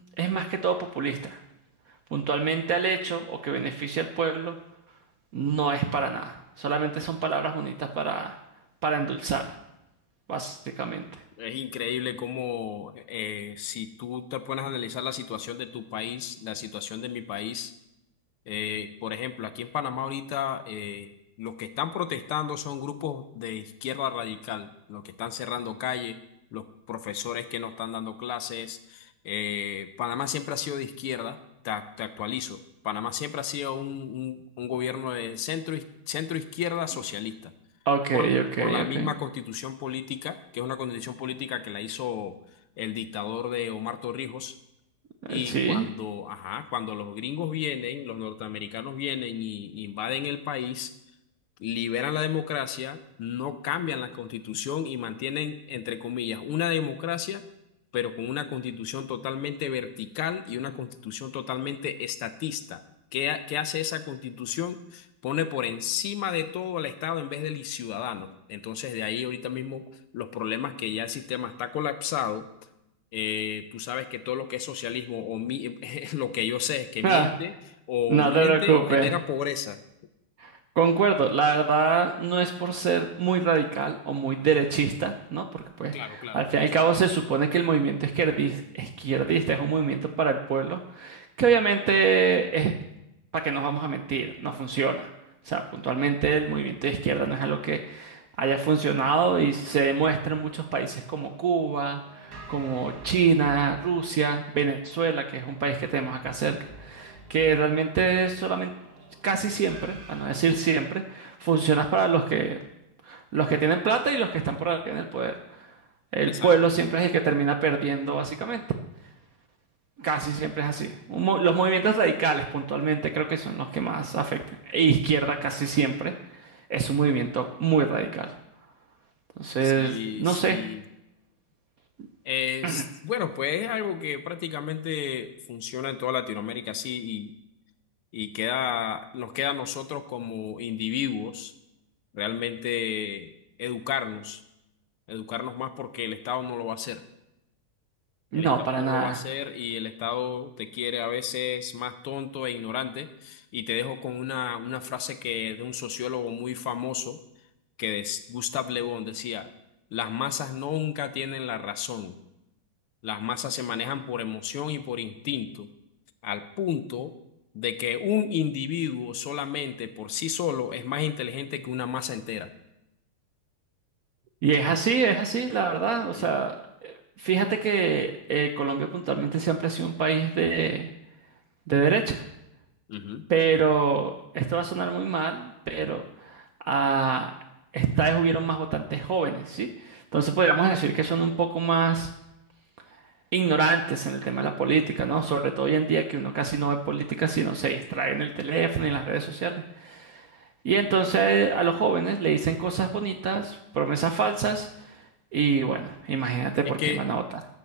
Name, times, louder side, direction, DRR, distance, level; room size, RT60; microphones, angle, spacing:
voice 1, 0.2-1.4 2.1-4.5 5.3-8.4 8.8-9.5 10.3-11.2 37.9-39.1 45.3-45.9 77.0-77.3 78.1-79.1 80.4-92.7 93.3-95.1 95.4-108.7 109.2-112.6 113.0-115.8 116.1-118.6 120.0-128.3 129.4-130.6 132.0-132.1 132.6-132.8 148.3-149.2 174.4-176.5 176.8-180.9 181.7-182.2 183.3-187.3 187.7-192.1 193.3-200.3 200.6-207.2, right 6 dB, 70° right, 7 dB, 0.8 m, -25 dB
voice 2, 11.4-17.7 18.5-26.2 26.5-31.4 31.7-37.5 38.1-38.3 38.6-42.3 42.8-44.5 45.3-50.9 51.6-57.4 57.9-62.8 63.1-69.8 70.1-72.5 73.1-77.5 77.9-79.8 85.9-86.4 116.3-116.5 129.6-130.8 132.3-137.3 138.1-141.5 142.1-143.3 143.6-144.4 145.1-147.0 148.3-157.2 157.8-159.5 159.9-162.2 163.0-165.7 166.2-167.1 167.5-172.5 176.2-176.3 182.9-183.2 206.8-207.0, left 10 dB, 80° left, 11 dB, 1.7 m, -32 dB
sound 1, 99.0-110.3, right 2 dB, 50° right, 2.0 m, -49 dB
13.0 x 7.1 x 7.0 m, 0.87 s
omnidirectional pair, 2.4 m